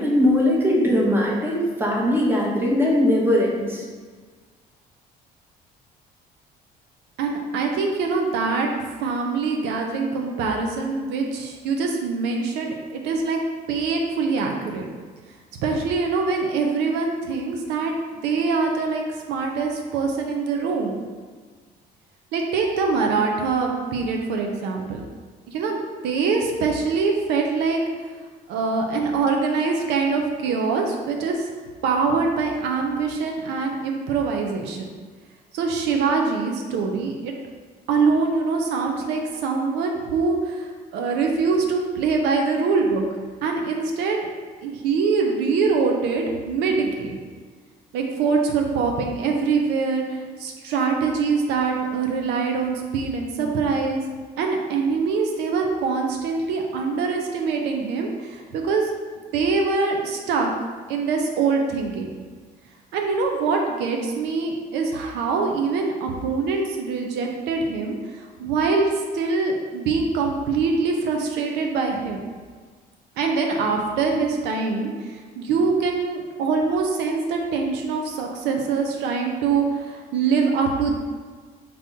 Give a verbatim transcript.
and more like a dramatic family gathering that never ends. And I think, you know, that family gathering comparison which you just mentioned, it is like painfully accurate. Especially, you know, when everyone thinks that they are the like smartest person in the room. Like take the Maratha period for example. You know, they especially felt like uh, an organized kind of chaos which is powered by ambition and improvisation. So Shivaji's story, it alone, you know, sounds like someone who uh, refused to play by the rule book and instead he rewrote it mid-game. Like forts were popping everywhere, strategies that uh, relied on speed and surprise, and enemies they were constantly underestimating him because they were stuck in this old thinking. And you know what gets me is how even opponents rejected him while still being completely frustrated by him. And then after his time, you can almost sense the tension of successors trying to live up to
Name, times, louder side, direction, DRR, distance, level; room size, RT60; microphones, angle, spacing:
voice 1, 0.0-3.8, left 1 dB, 15° right, -3 dB, 0.9 m, -20 dB
voice 2, 7.2-8.7 9.0-13.4 13.7-14.9 15.6-21.0 22.3-25.0 25.5-25.8 26.0-27.8 28.5-31.4 31.8-34.9 35.5-37.3 37.9-43.1 43.4-44.3 44.6-47.2 47.9-54.0 54.4-58.9 59.3-60.5 60.9-62.1 62.9-72.2 73.2-80.9, right 4 dB, 85° right, 2 dB, 0.6 m, -24 dB
4.2 x 2.7 x 3.5 m, 1.5 s
cardioid pair, 110°, 17 cm